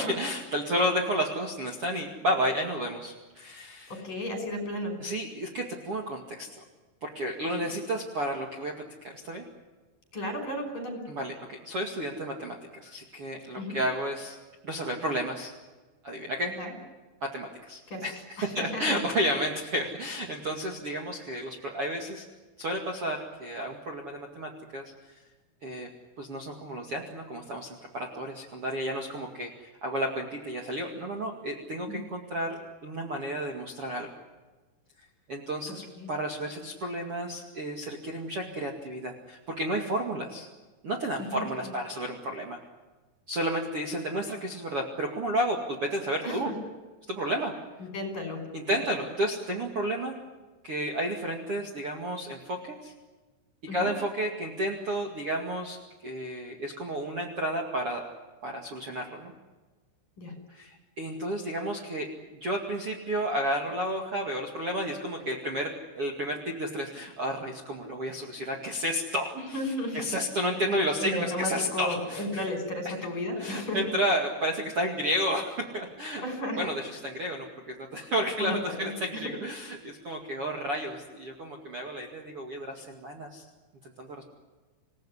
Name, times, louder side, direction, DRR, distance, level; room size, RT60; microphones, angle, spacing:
voice 1, 0.0-4.0 5.0-6.5 7.0-9.4 11.1-14.4 14.6-15.5 16.0-16.6 17.2-22.2 22.6-24.8 25.6-25.9 26.2-29.5 29.8-34.1 35.3-40.5 40.8-42.6 43.3-46.5 47.1-47.5 48.5-50.2 50.6-52.9 53.7-55.8 56.0-58.1 58.4-59.3 60.5-62.1 62.4-69.6 69.9-72.4 72.8-72.9 73.4-76.2 76.6-83.4 84.0-84.2, equal, 40° right, 2 dB, 2.3 m, -32 dB
voice 2, 4.0-5.0 7.5-7.6 10.1-11.0 13.5-13.8 16.5-16.7 17.9-18.1 18.4-19.0 31.9-32.0 36.0-36.1 41.2-41.7 46.2-46.5 47.8-48.4 53.7-53.9 60.2-60.3 69.3-70.1 71.0-73.8 76.2-76.6 78.4-78.6 78.8-79.3, left 1 dB, 30° left, 5 dB, 5.9 m, -34 dB
27.5 x 17.5 x 9.8 m, 1.3 s
omnidirectional pair, 5.4 m